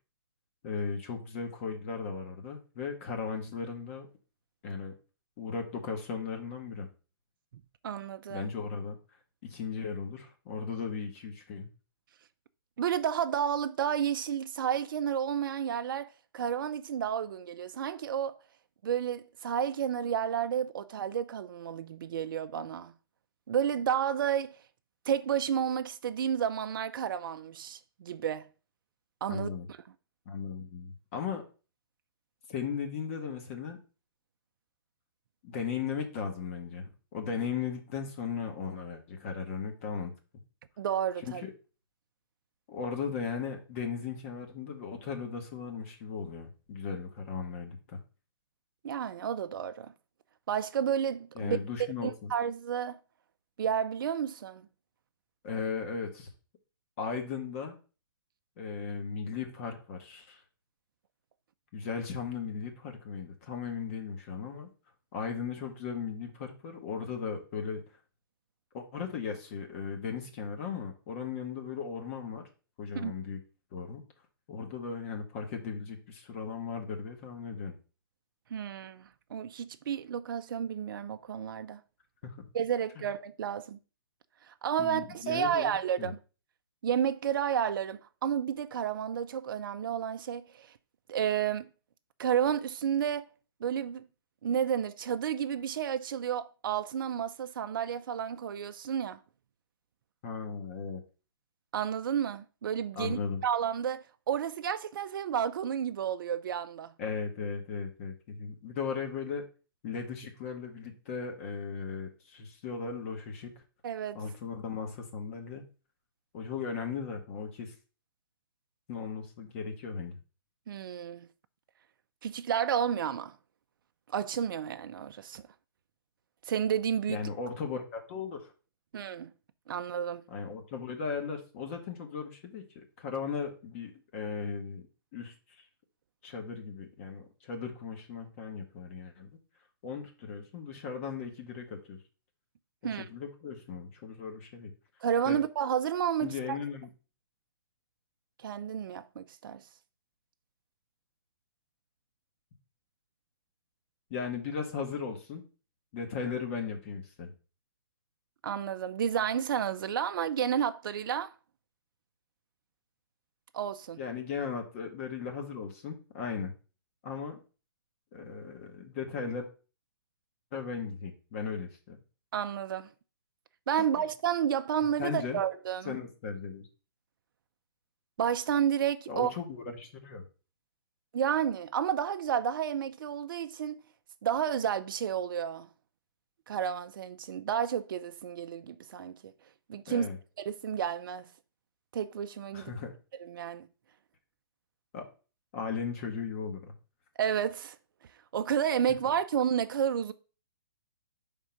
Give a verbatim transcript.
Ee, çok güzel koylar da var orada. Ve karavancıların da yani uğrak lokasyonlarından biri. Anladım. Bence orada ikinci yer olur. Orada da bir iki üç gün. Böyle daha dağlık, daha yeşillik, sahil kenarı olmayan yerler karavan için daha uygun geliyor. Sanki o böyle sahil kenarı yerlerde hep otelde kalınmalı gibi geliyor bana. Böyle dağda tek başıma olmak istediğim zamanlar karavanmış gibi. Anladın Anladım. mı? Anladım. Ama senin dediğinde de mesela deneyimlemek lazım bence. O deneyimledikten sonra ona bence karar vermek daha mantıklı. Doğru tabii. Çünkü orada da yani denizin kenarında bir otel odası varmış gibi oluyor. Güzel bir karavanla birlikte. Yani o da doğru. Başka böyle benim Yani duşun dediğim olsun. tarzı bir yer biliyor musun? Ee, evet. Aydın'da e, Milli Park var. Güzelçamlı Milli Park mıydı? Tam emin değilim şu an ama Aydın'da çok güzel bir milli park var. Orada da böyle orada gerçi e, deniz kenarı ama oranın yanında böyle orman var. Hı. Kocaman büyük bir orman. Orada da yani park edebilecek bir sürü alan vardır diye tahmin ediyorum. Hmm. O hiçbir lokasyon bilmiyorum o konularda. Gezerek görmek lazım. Ama ben de şeyi Yine de ayarlarım. hı, Yemekleri ayarlarım. Ama bir de karavanda çok önemli olan şey e, karavan üstünde böyle bir, ne denir, çadır gibi bir şey açılıyor. Altına masa sandalye falan koyuyorsun ya. ha, evet, Anladın mı? Böyle bir geniş bir anladım. alanda orası gerçekten senin balkonun gibi oluyor bir anda. Evet, evet, evet, evet, kesin. Bir de oraya böyle led ışıklarla birlikte e, süslüyorlar loş ışık. Evet. Altına da masa sandalye. O çok önemli zaten. O kesin olması gerekiyor bence. Hmm. Küçüklerde olmuyor ama. Açılmıyor yani orası. Senin dediğin Yani büyüklük. orta boylarda olur. Hmm. Anladım. Yani orta boyda ayarlarsın. O zaten çok zor bir şey değil ki. Karavana bir e, üst çadır gibi yani çadır kumaşından falan yapıyorlar yani. Onu tutturuyorsun. Dışarıdan da iki direk atıyorsun. O Hmm. şekilde kuruyorsun onu. Çok zor bir şey değil. Karavanı Ve böyle hazır mı almak bence en istersin? önemli Kendin mi yapmak istersin? yani biraz hazır olsun. Detayları ben yapayım isterim. Anladım. Dizaynı sen hazırla ama genel hatlarıyla olsun. Yani genel hatlarıyla hazır olsun. Aynen. Ama e, detaylar da ben gideyim. Ben öyle istiyorum. Anladım. Ben baştan yapanları da Sence? Sen gördüm. nasıl tercih ediyorsun? Baştan direkt Ya o o çok uğraştırıyor. yani ama daha güzel, daha emekli olduğu için daha özel bir şey oluyor karavan senin için. Daha çok gezesin gelir gibi sanki. Bir kimse Evet. resim gelmez. Tek başıma gidip gezerim yani. A- Ailenin çocuğu gibi olur o. Evet. O kadar emek var ki onun ne kadar uzun.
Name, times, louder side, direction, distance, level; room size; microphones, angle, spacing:
voice 1, 0.6-4.1 4.6-4.9 5.4-6.9 8.3-9.0 9.4-11.7 29.3-29.7 30.3-31.4 32.5-33.8 35.4-40.1 41.2-41.5 42.7-48.0 51.3-52.3 55.4-56.3 57.0-57.7 58.6-60.4 61.7-64.7 65.1-67.8 68.7-72.4 72.8-73.4 73.7-74.0 74.5-77.7 82.2-82.4 83.0-83.1 84.8-85.7 86.0-86.1 100.2-101.0 102.9-103.4 107.0-109.5 109.8-113.5 114.1-115.6 116.3-117.7 118.9-120.2 127.1-128.5 130.3-134.9 135.1-135.6 136.2-139.3 139.8-142.0 142.8-144.7 145.2-145.4 146.2-146.9 154.1-155.4 155.9-157.3 164.0-166.5 167.0-167.4 168.1-169.5 170.5-172.0 173.8-173.9 175.0-175.4 175.9-176.7 179.1-180.2 189.9-190.2 192.5-192.9 194.9-195.0 195.5-196.7, left 6 dB, 35° left, 1.0 m, -37 dB
voice 2, 7.8-8.5 12.8-18.4 18.8-22.9 23.5-24.6 25.1-28.5 29.2-29.8 40.8-41.4 48.8-49.9 50.5-51.6 52.0-53.0 53.6-54.6 72.9-73.1 78.5-81.8 82.5-83.8 84.4-86.2 86.8-90.7 91.1-91.7 92.2-93.2 93.6-94.1 94.4-99.2 101.7-106.9 113.8-114.2 120.7-121.3 122.2-123.3 124.1-125.4 126.5-127.2 128.9-129.3 129.7-130.2 142.8-143.1 145.0-146.6 148.4-149.6 158.4-161.3 163.5-164.0 172.3-172.9 173.7-176.0 178.2-179.3 181.1-183.8 184.2-185.7 186.5-189.2 189.7-190.1 190.4-191.3 191.9-192.7 193.2-193.7 197.2-197.8 198.3-200.1, right 9 dB, 60° right, 0.4 m, -31 dB
5.0 x 3.6 x 5.6 m
hypercardioid pair, 155°, 12 cm